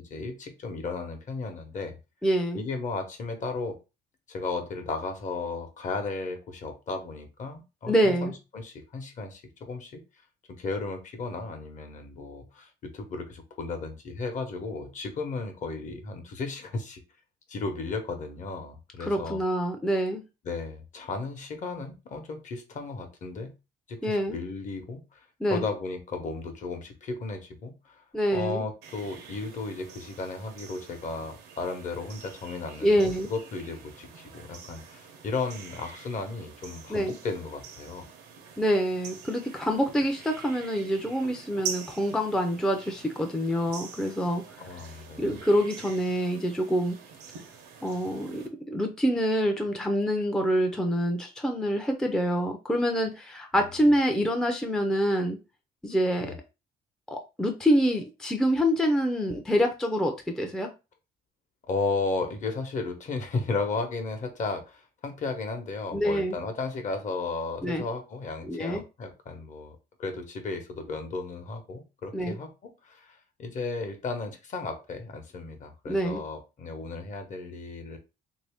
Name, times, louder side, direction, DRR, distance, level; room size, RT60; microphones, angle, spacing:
voice 1, 0.0-2.0 2.6-3.8 4.3-10.0 10.6-17.0 17.5-19.4 20.4-23.5 23.9-25.2 25.5-28.0 28.3-38.1 44.6-45.4 56.2-56.4 61.7-78.0, left 3 dB, 50° left, 6 dB, 0.9 m, -34 dB
voice 2, 2.2-2.6 7.9-8.3 19.0-20.2 24.0-24.4 25.4-25.7 28.1-28.7 32.8-33.3 36.9-37.2 38.6-44.4 45.2-47.0 47.8-55.4 55.8-56.3 57.1-60.7 65.9-66.4 67.6-67.9 68.4-68.8 72.1-72.4 75.9-76.2, equal, 5° left, 3 dB, 0.5 m, -26 dB
sound 1, 28.8-48.5, right 6 dB, 80° right, 0.9 m, -45 dB
3.0 x 2.7 x 3.4 m, 0.28 s
cardioid pair, 110°, 17 cm